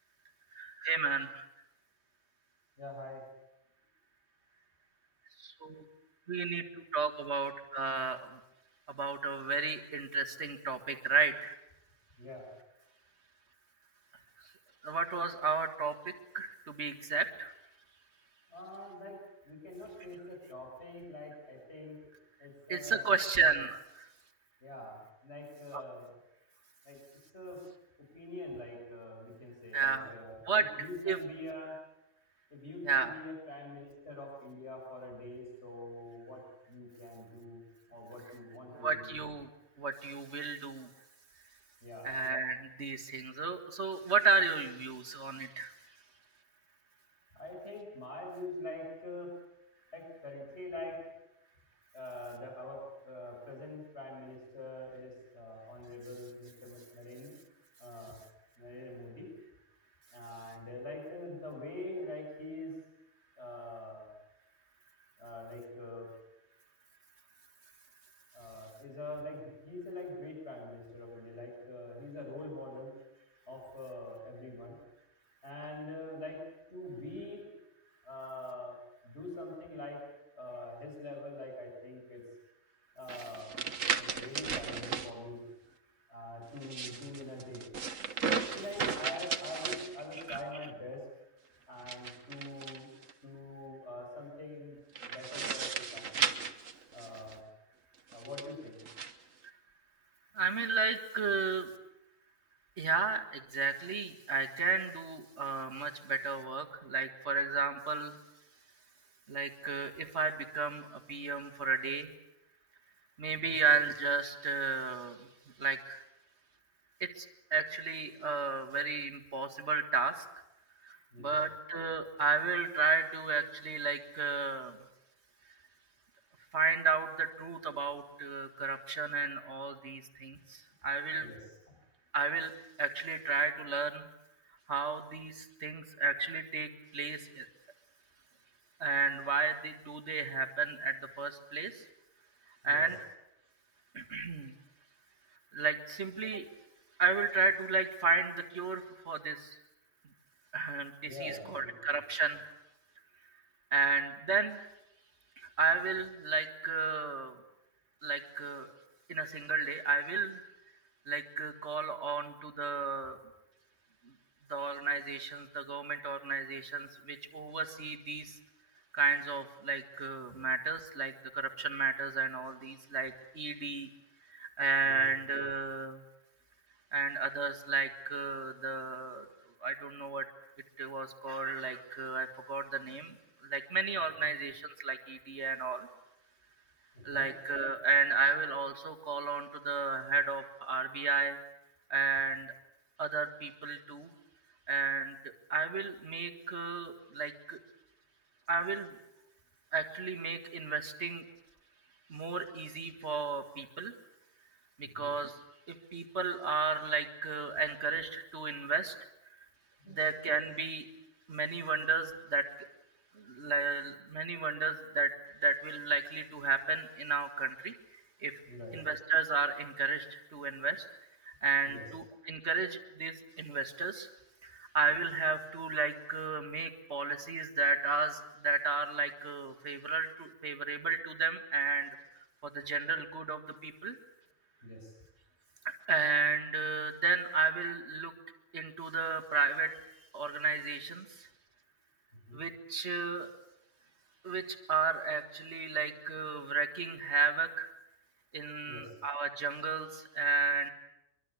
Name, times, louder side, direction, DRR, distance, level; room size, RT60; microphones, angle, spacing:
voice 1, 0.5-1.5 5.4-5.9 6.3-8.4 8.9-11.6 14.8-17.5 22.7-24.1 25.7-25.8 29.7-30.1 30.4-30.7 31.1-31.2 32.8-33.1 38.7-39.5 39.8-40.9 42.0-45.7 90.3-90.4 100.3-101.7 102.8-108.2 109.3-112.1 113.2-115.3 115.6-116.0 117.0-120.2 120.8-124.8 126.5-131.3 132.1-132.5 132.8-134.1 134.7-137.5 138.8-141.8 142.6-143.0 143.9-144.5 145.5-146.5 147.0-149.6 150.5-152.4 153.7-154.6 155.4-157.4 158.0-158.7 159.1-160.4 161.1-163.2 164.5-168.4 168.9-173.9 174.3-176.0 176.9-179.3 179.6-180.3 180.8-183.2 183.4-185.9 187.0-191.4 191.9-192.5 193.0-194.1 194.7-197.6 198.5-199.0 199.7-201.2 202.1-203.9 204.8-205.4 205.7-209.0 209.9-210.8 211.3-212.5 213.2-215.1 215.4-217.7 218.2-218.3 218.7-220.8 221.2-224.1 224.4-231.9 232.4-234.0 235.7-238.1 238.5-239.7 240.1-241.3 242.3-243.3 244.2-247.7 248.3-250.7, right 4 dB, 60° right, 7 dB, 2.1 m, -33 dB
voice 2, 2.8-3.2 12.2-12.5 18.5-22.0 22.4-23.2 24.6-26.1 26.8-27.0 27.3-27.6 28.1-30.4 30.8-31.8 32.5-37.6 37.9-39.1 41.8-42.1 47.3-49.4 49.9-51.0 51.9-57.3 57.8-58.2 58.6-59.3 60.1-62.7 63.4-64.1 65.2-66.1 68.3-72.9 73.5-74.8 75.4-76.4 76.7-77.5 78.0-78.8 79.0-80.0 80.4-82.2 83.0-83.5 84.0-85.4 86.1-87.7 88.5-91.1 91.7-92.9 93.2-94.8 95.1-96.3 96.9-97.4 98.1-98.8 113.4-113.5 121.1-121.3 131.2-131.5 142.6-142.9 151.0-151.7 170.3-170.4 174.8-175.0 186.9-187.3 204.8-205.1 209.8-210.0 218.5-218.8 221.6-221.8 234.6-235.0 242.3-242.4 248.6-249.0, left 1 dB, 60° left, 1 dB, 6.5 m, -44 dB
sound 1, 83.1-85.1 86.5-90.4 91.8-93.1 95.0-97.4 98.1-99.1, right 6 dB, 90° right, 1.7 m, -36 dB
24.0 x 23.5 x 8.5 m, 0.89 s
omnidirectional pair, 1.3 m